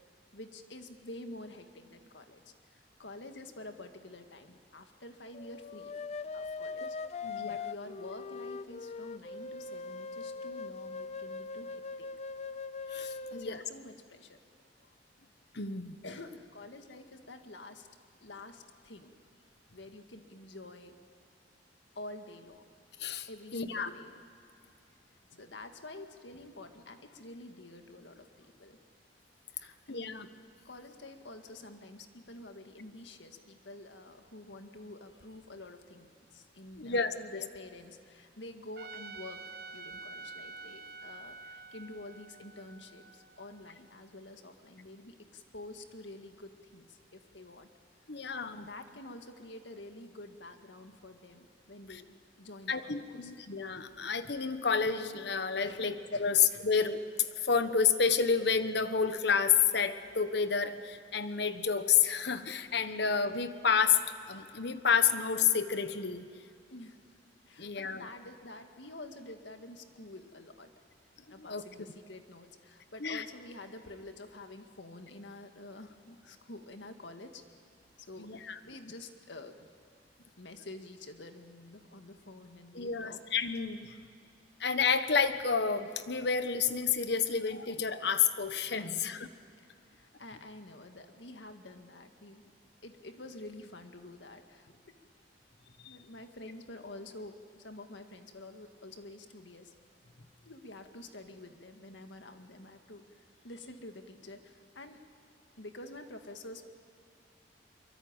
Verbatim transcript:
which is way more hectic than college. College is for a particular time. After five, you're free of college. But Yeah. your work life is from nine to seven, which is too long. It can be too hectic because you have Yes. too much pressure. College life is that last last thing where you can enjoy all day long, every single Yeah. day. So that's why it's really important and it's really dear to a lot of people. And Yeah. college life also, sometimes people who are very ambitious, people uh, who want to uh, prove a lot of things in uh, Yes. to their Yes. parents, they go and work during college life. They uh, can do all these internships online as well as offline. They'll be exposed to really good things if they want, Yeah. and that can also create a really good background for them when they join the I think, campus. yeah, I think in college uh, life lecturers were fun too, especially when the whole class sat together and made jokes, and uh, we passed um, we passed notes secretly. Uh, Yeah. that is that we also did that in school a lot, uh, passing the Okay. secret notes. But also we had the privilege of having phone in our uh, school, in our college, so Yeah. we just uh, message each other in the, on the phone, and we Yes, talk. and and act like uh, we were listening seriously when teacher asked questions. I, I know that we have done that. We it, it was really fun to do that. But my, my friends were also some of my friends were also also very studious. So we have to study with them. When I'm around them, I have to listen to the teacher. And because my professors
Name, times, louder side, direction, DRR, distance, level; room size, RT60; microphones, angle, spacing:
voice 1, 0.3-5.9 6.3-12.1 13.3-14.4 16.0-17.9 18.2-19.1 19.7-21.0 22.0-22.6 23.3-24.1 25.3-28.8 29.5-30.2 30.6-39.4 39.7-47.7 48.2-48.3 48.5-53.3 55.6-56.7 66.7-67.0 67.5-70.7 71.3-77.4 78.0-79.7 80.4-83.2 83.8-83.9 84.2-84.3 88.7-89.2 89.6-92.4 92.8-95.0 95.8-99.7 100.4-105.1 105.6-106.7, left 2 dB, 90° left, 6 dB, 2.0 m, -49 dB
sound 1, 5.3-13.8, left 4 dB, 40° left, 0.6 m, -41 dB
voice 2, 12.9-13.6 15.5-15.9 23.0-23.9 29.9-30.3 36.8-37.4 48.1-48.6 52.7-57.0 57.4-64.0 64.3-66.3 67.6-68.1 71.4-71.6 73.0-73.2 78.2-78.6 82.7-83.8 84.6-89.3 95.8-96.0, left 6 dB, 65° left, 10 dB, 1.3 m, -30 dB
Trumpet, 38.8-43.9, right 3 dB, 60° right, 1.1 m, -48 dB
23.5 x 23.5 x 8.9 m, 2.4 s
head